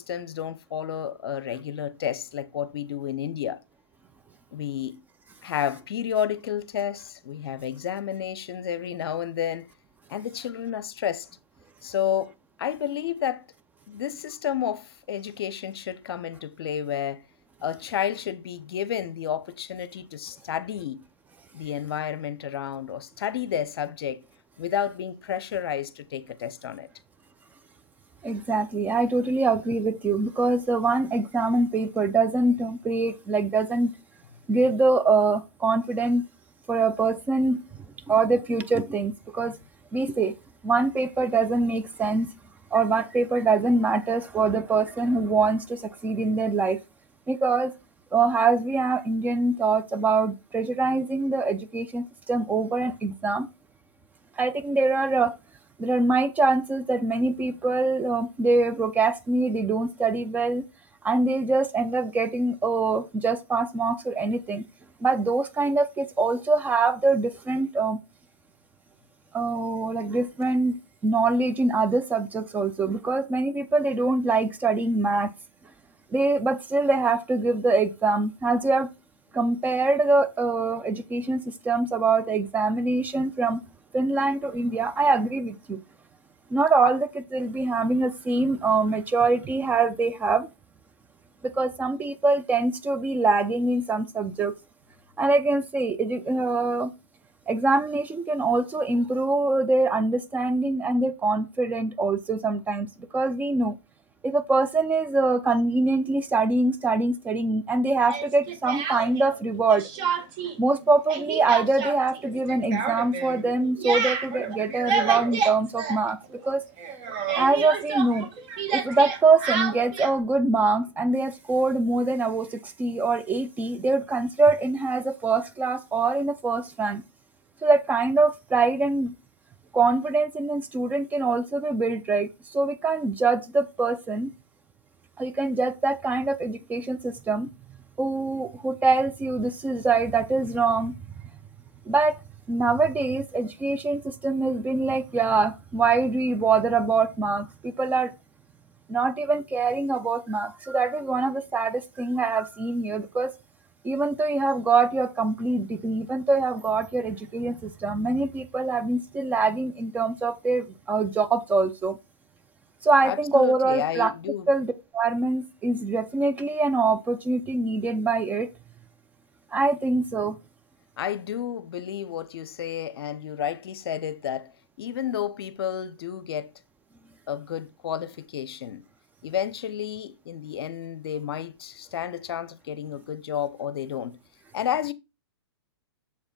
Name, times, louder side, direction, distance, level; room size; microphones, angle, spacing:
voice 1, 0.0-3.6 4.5-5.1 5.4-9.7 10.1-11.3 11.8-12.3 12.6-13.4 13.9-17.2 17.6-21.1 21.5-24.2 24.6-26.9 86.8-86.9 163.0-164.5 171.0-174.5 174.8-176.5 177.3-178.8 179.2-184.2 184.5-184.9, left 9 dB, 65° left, 0.6 m, -31 dB
voice 2, 28.2-33.9 34.5-36.2 36.7-37.6 38.1-39.5 39.9-40.3 40.6-42.3 42.7-46.8 47.3-47.7 48.1-53.5 54.4-55.3 55.8-60.6 61.0-64.6 65.0-68.0 69.3-70.8 71.0-75.3 76.1-78.9 79.3-83.6 83.9-85.8 86.5-90.5 91.4-94.5 95.2-96.9 97.5-103.8 104.2-109.9 110.6-116.2 116.5-116.6 117.4-118.3 118.7-127.0 127.6-129.1 129.7-134.3 135.2-137.5 138.0-140.9 141.9-142.2 142.5-148.1 148.9-153.3 153.8-162.0 162.8-164.1 164.5-168.5 169.5-170.4, right 3 dB, 10° right, 0.5 m, -24 dB
Speech, 108.1-109.4 109.7-110.6 110.8-116.5 116.8-120.2, right 6 dB, 35° right, 1.2 m, -29 dB
7.2 x 4.9 x 3.8 m
hypercardioid pair, 120°, 14 cm